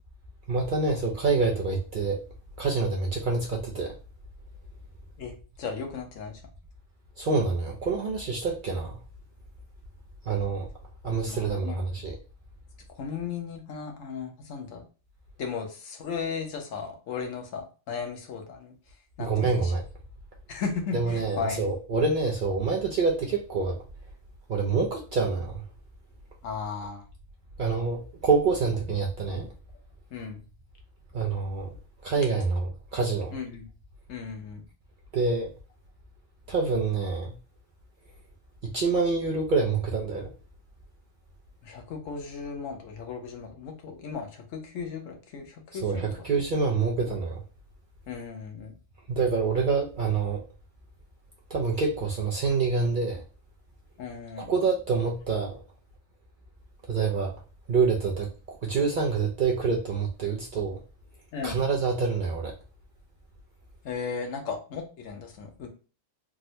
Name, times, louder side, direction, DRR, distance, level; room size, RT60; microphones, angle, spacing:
voice 1, 0.5-2.2 2.6-3.9 7.2-8.9 10.2-10.7 11.0-12.2 19.2-19.8 20.9-23.8 24.5-25.6 27.6-29.5 31.1-31.8 32.0-33.4 35.1-35.5 36.5-37.3 38.6-40.3 45.8-47.4 49.1-50.4 51.5-53.2 54.4-55.6 56.9-57.3 57.7-58.3 58.6-60.8 61.4-62.5, right 4 dB, 60° right, -1 dB, 0.5 m, -26 dB
voice 2, 5.6-6.4 11.2-11.8 13.0-14.8 15.4-18.7 19.2-19.7 20.5-21.7 26.4-27.0 30.1-30.4 33.3-33.6 34.1-34.6 41.6-46.1 48.1-48.7 54.0-54.6 61.3-61.6 63.8-65.7, left 5 dB, 85° left, 3 dB, 1.1 m, -36 dB
3.5 x 2.1 x 2.8 m, 0.35 s
omnidirectional pair, 1.3 m